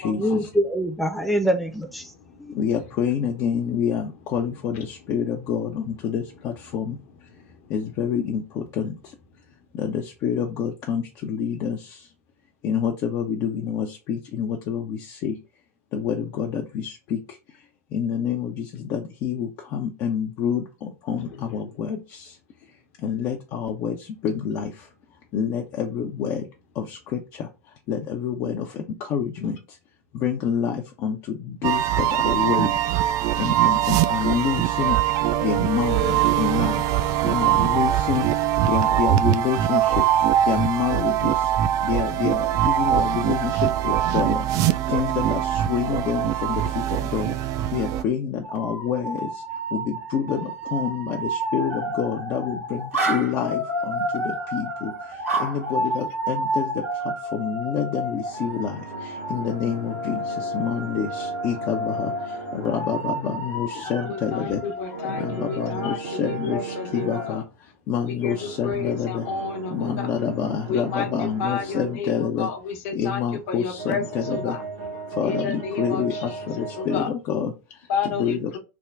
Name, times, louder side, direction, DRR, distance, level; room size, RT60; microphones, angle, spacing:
voice 1, 0.2-2.1 2.4-2.6, equal, ahead, 4 dB, 0.7 m, -24 dB
voice 2, 2.5-7.3 7.7-9.2 9.7-12.1 12.6-15.4 15.9-22.4 23.0-24.9 25.3-26.5 26.7-29.8 30.1-35.0 35.4-40.1 40.4-41.5 41.8-44.5 44.9-47.3 47.7-64.6 65.0-69.2 69.7-72.5 72.9-74.6 75.1-77.9 78.1-78.6, left 7 dB, 45° left, 3 dB, 0.6 m, -28 dB
voice 3, 7.3-7.7 21.2-21.6 33.6-33.7 63.7-67.4 68.2-68.4 68.6-70.1 70.7-73.2 73.5-74.6 75.2-76.3 76.8-77.1 77.9-78.6, left 5 dB, 60° left, 5 dB, 0.9 m, -31 dB
sound 1, 31.6-48.0, right 12 dB, 45° right, 0.4 m, -22 dB
sound 2, 48.4-67.4, right 1 dB, 90° right, 1.6 m, -31 dB
sound 3, 57.9-64.1 64.9-67.4 68.2-72.0 73.3-77.0, right 4 dB, 65° right, 1.2 m, -37 dB
3.4 x 2.1 x 3.4 m, 0.29 s
hypercardioid pair, 95°, 8 cm